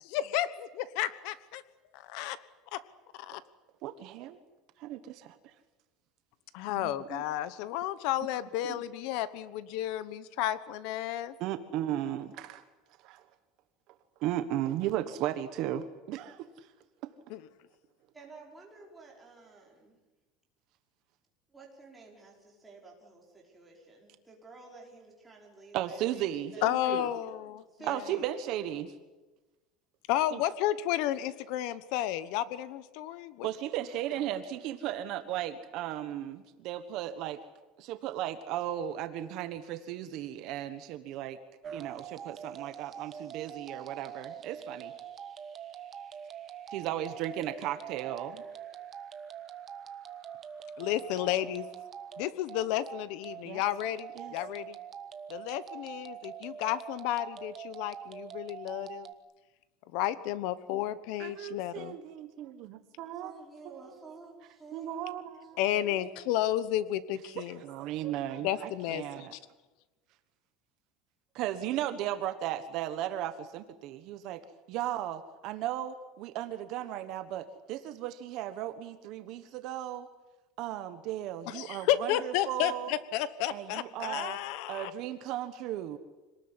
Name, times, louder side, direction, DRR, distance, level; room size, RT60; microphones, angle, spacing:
voice 1, 0.0-1.6 1.9-2.4 2.7-2.8 3.1-3.4 6.5-11.3 17.3-17.4 26.6-27.6 27.9-28.0 30.1-33.5 50.8-51.7 52.2-54.8 55.3-59.1 59.9-62.0 65.6-67.6 68.4-69.4 81.5-84.9, left 12 dB, 55° left, 15 dB, 1.1 m, -32 dB
voice 2, 3.8-4.4 4.8-5.5 6.8-7.2 8.7-8.8 11.4-12.6 13.0-13.2 14.2-16.7 25.7-27.0 27.9-28.9 30.3-30.4 33.4-37.4 37.8-41.4 41.7-44.9 46.7-48.4 53.4-53.6 54.2-54.3 61.2-64.1 64.7-65.6 67.4-69.3 71.3-74.4 74.7-80.1 80.6-82.9 83.5-84.4 84.7-86.0, right 12 dB, 45° right, 9 dB, 1.3 m, -36 dB
voice 3, 18.1-20.0 21.5-27.3 27.7-28.2 28.7-28.8 61.4-61.5 63.0-65.3 65.7-66.3, right 3 dB, 10° right, -2 dB, 5.3 m, -52 dB
sound 1, 41.6-59.1, right 8 dB, 25° right, 1.3 m, -44 dB
26.5 x 19.5 x 9.8 m, 1.1 s
cardioid pair, 175°, 0 cm